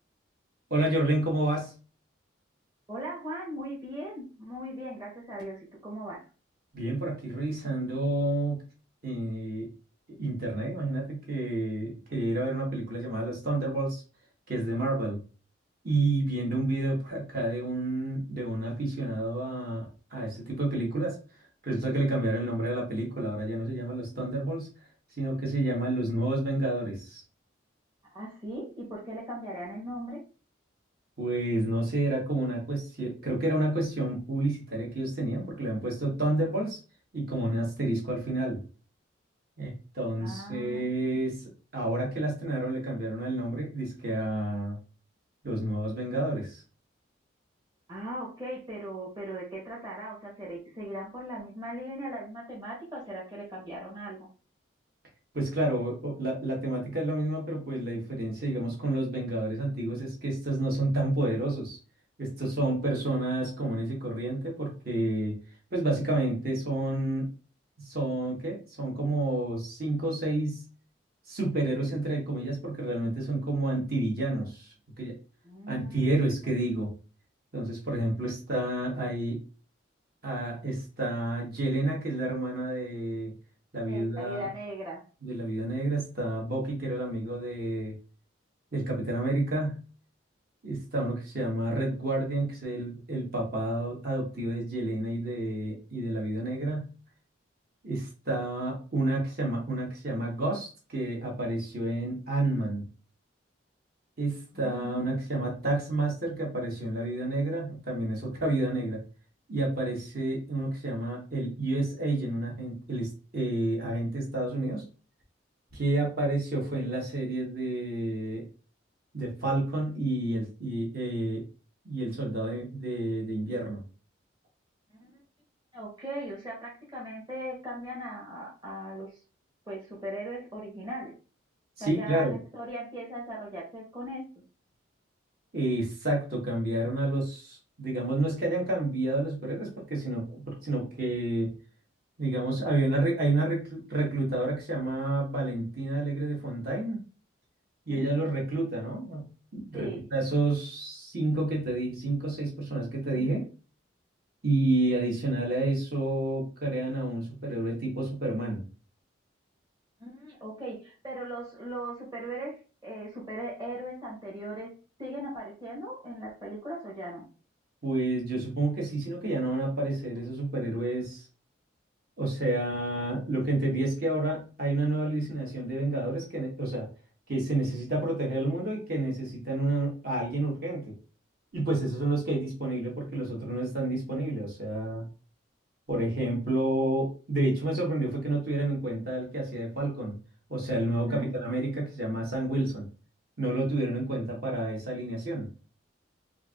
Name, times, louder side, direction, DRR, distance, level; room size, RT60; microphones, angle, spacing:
voice 1, 0.7-1.7 6.7-8.6 9.0-9.7 10.2-14.0 14.5-15.2 15.8-21.2 21.6-24.7 25.2-27.2 31.2-36.8 37.1-38.6 39.6-44.8 45.4-46.6 55.3-61.8 62.2-65.3 65.7-67.3 67.8-70.6 71.3-74.7 75.0-75.1 75.7-76.9 77.5-79.4 80.2-83.3 83.7-84.4 85.2-87.9 88.7-89.8 90.6-96.9 97.8-102.8 104.2-109.0 109.5-114.8 115.7-118.4 119.1-121.4 121.8-123.8 131.8-132.4 135.5-141.5 142.2-147.0 147.9-153.4 154.4-158.6 167.8-171.3 172.2-176.9 177.3-180.9 181.5-185.1 185.9-190.2 190.5-192.9 193.4-195.5, right 2 dB, 50° right, -2 dB, 1.3 m, -30 dB
voice 2, 2.9-6.2 28.1-30.2 40.2-40.8 47.9-54.3 75.4-76.3 83.9-85.0 104.5-105.2 125.0-125.2 125.7-129.1 129.7-131.1 131.8-134.2 147.9-148.1 149.7-150.1 153.1-153.4 160.0-164.7 165.0-167.3 191.0-191.3, right 1 dB, 20° right, -5 dB, 1.0 m, -39 dB
4.4 x 2.6 x 2.4 m, 0.35 s
head